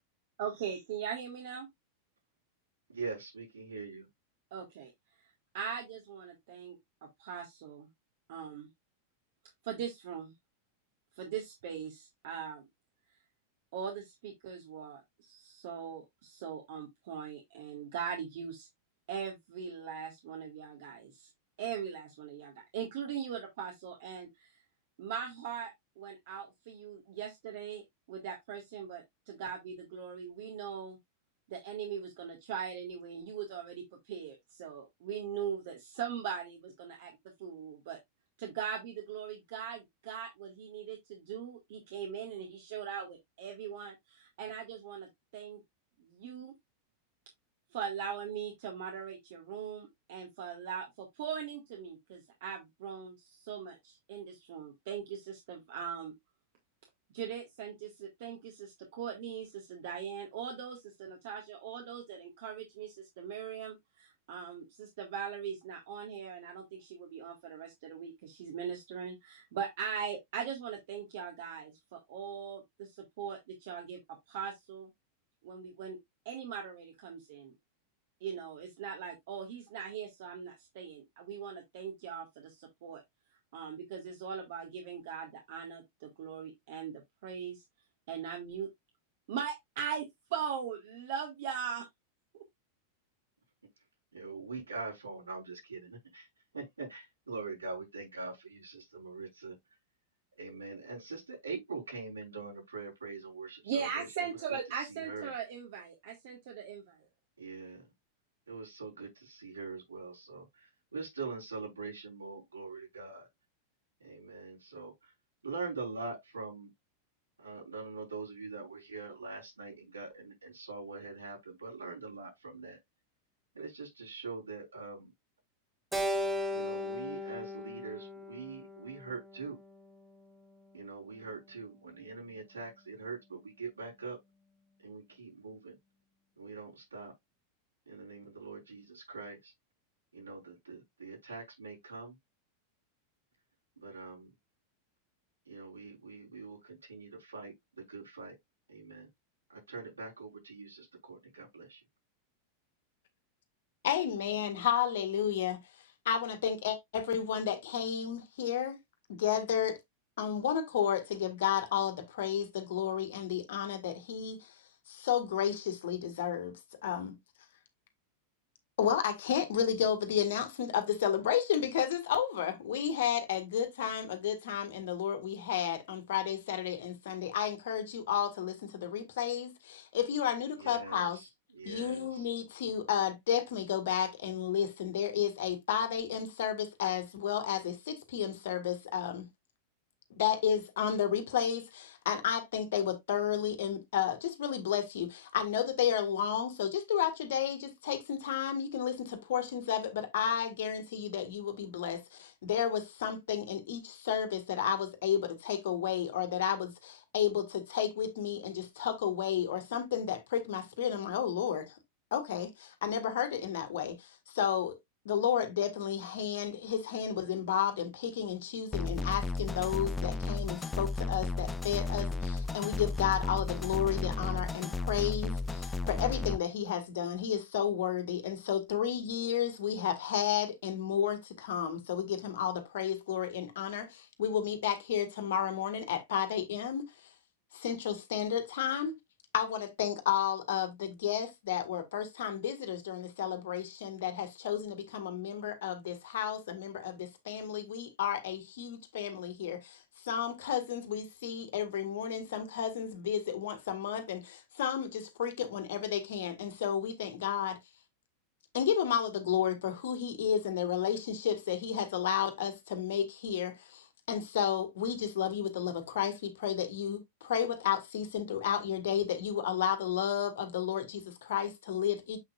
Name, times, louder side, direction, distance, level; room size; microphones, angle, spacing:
voice 1, 0.4-1.7 4.5-4.9 5.5-6.8 7.2-7.9 8.3-8.7 9.6-10.3 11.2-12.6 13.7-15.0 15.3-18.7 19.1-21.3 21.6-24.5 25.0-25.7 26.0-27.8 28.1-31.0 31.5-38.0 38.4-45.6 46.1-46.5 47.7-56.1 57.1-74.0 74.3-74.9 75.4-76.0 76.3-77.5 78.2-83.0 83.5-87.6 88.1-88.7 89.3-90.1 90.3-91.8 92.3-92.4 103.6-107.0, right 7 dB, 55° right, 1.9 m, -40 dB
voice 2, 2.9-4.1 94.1-96.3 96.5-99.6 100.4-104.1 104.7-105.3 107.4-107.8 108.5-113.3 114.0-114.9 115.4-116.7 117.4-122.8 123.5-125.1 126.5-129.6 130.7-134.2 134.8-135.8 136.4-137.1 137.9-139.5 140.1-142.1 143.8-144.3 145.5-147.5 147.9-148.4 148.7-149.1 149.5-151.8 180.6-181.3 181.6-182.3, right 4 dB, 80° right, 5.5 m, -43 dB
Keyboard (musical), 125.9-130.3, left 1 dB, 5° right, 2.0 m, -37 dB
voice 3, 153.8-155.6 156.1-158.8 159.1-159.8 160.2-164.5 164.9-167.2 168.8-181.2 181.7-189.3 190.1-211.8 212.1-214.8 215.1-236.9 237.5-239.0 239.3-257.6 258.5-272.2, left 9 dB, 60° left, 1.8 m, -32 dB
sound 1, 218.7-226.4, left 3 dB, 15° left, 0.5 m, -34 dB
8.0 x 6.0 x 2.4 m
figure-of-eight pair, 90°, 0 cm